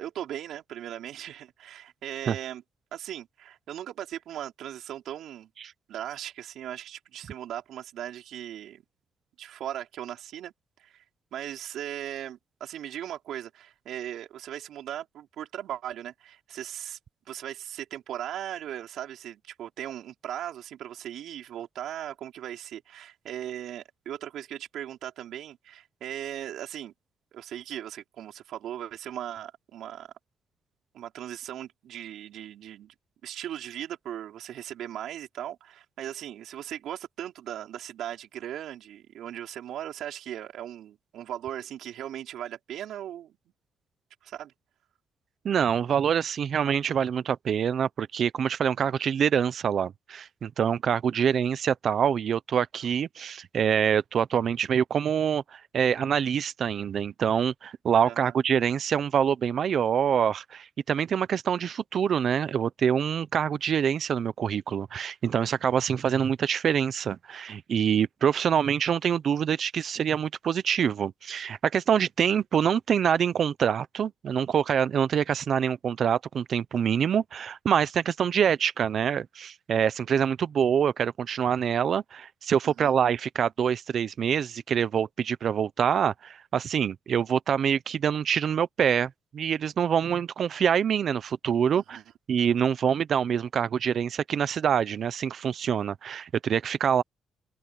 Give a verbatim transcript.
Eu tô bem, né, primeiramente. Eh, assim, eu nunca passei por uma transição tão drástica, assim, eu acho que, tipo, de se mudar pra uma cidade que de fora que eu nasci, né. Mas, eh, assim, me diga uma coisa, eh, você vai se mudar por por trabalho, né. Você s você vai ser temporário, eh, sabe, se, tipo, tem um um prazo, assim, pra você ir e voltar, como que vai ser? Eh, e outra coisa que eu ia te perguntar também, eh, assim, eu sei que você como você falou, vai ser uma uma uma transição de de de de estilo de vida por você receber mais e tal, mas assim, se você gosta tanto da da cidade grande e onde você mora, você acha que é é um um valor, assim, que realmente vale a pena ou, tipo, sabe? Não, o valor, assim, realmente vale muito a pena, porque, como eu te falei, é um cargo de liderança lá. Então, é um cargo de gerência tal, e eu tô aqui, eh, eu tô atualmente meio como eh, analista ainda. Então, lá o Aham. cargo de gerência é um valor bem maior. E também tem uma questão de futuro, né? Eu vou ter um cargo de gerência no meu currículo. Então, isso acaba, assim, fazendo muita diferença. E profissionalmente, eu não tenho dúvida de que isso seria muito positivo. A questão de tempo, não tem nada em contrato. Eu não colocaria, eu não teria que assinar nenhum contrato com tempo mínimo, mas tem a questão de ética, né? É, essa empresa é muito boa, eu quero continuar nela. Se eu for para Uhum. lá e ficar dois, três meses e querer vol- pedir para voltar, assim, eu vou estar meio que dando um tiro no meu pé. E eles não vão muito confiar em mim, né, no futuro, Uhum. e não vão me dar o mesmo cargo de gerência aqui na cidade, né? Assim que funciona. Eu teria que ficar lá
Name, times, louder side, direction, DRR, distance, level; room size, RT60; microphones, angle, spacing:
voice 1, 0.0-2.6 2.9-5.5 5.9-8.8 9.4-10.5 10.8-11.0 11.3-17.0 17.3-26.9 27.3-30.1 30.9-32.9 33.2-43.4 44.2-44.5 58.0-58.3 82.6-82.9 91.7-92.0, right 11 dB, 75° right, 4.9 m, -38 dB
voice 2, 45.4-92.0 92.3-97.0, right 8 dB, 60° right, 0.9 m, -25 dB
open air
cardioid pair, 90°, 0 cm